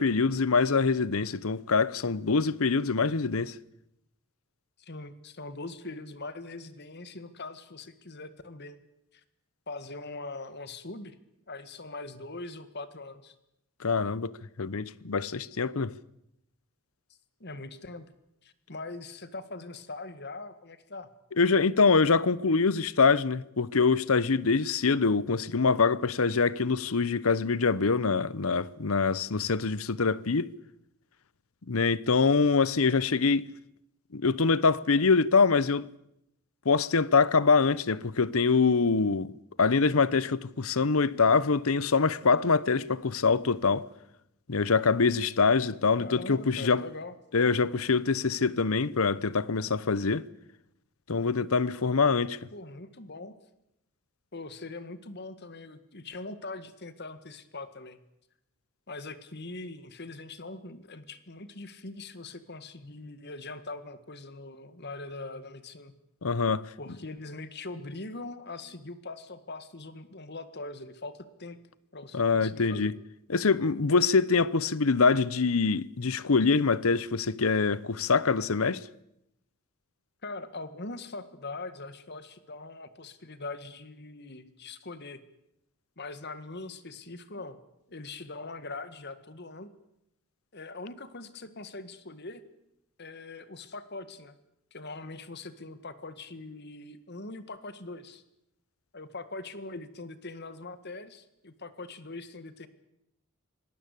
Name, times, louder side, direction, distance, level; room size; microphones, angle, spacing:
voice 1, 0.0-3.5 13.8-14.3 14.6-15.9 21.4-30.5 31.7-33.5 34.1-35.9 36.6-39.3 39.6-43.9 44.5-46.8 47.3-50.2 51.1-52.4 66.2-66.7 72.1-72.9 73.3-78.8, left 4 dB, 75° left, 0.8 m, -24 dB
voice 2, 4.8-8.8 9.1-9.2 9.7-11.2 11.5-13.3 17.4-18.1 18.4-21.1 46.0-47.1 52.5-53.3 54.3-58.0 58.9-65.9 66.8-71.6 71.9-72.9 80.2-85.2 86.0-87.6 87.9-89.7 90.5-92.4 93.0-94.4 94.7-98.2 98.9-102.7, left 2 dB, 50° left, 1.8 m, -42 dB
25.0 x 19.0 x 8.4 m
head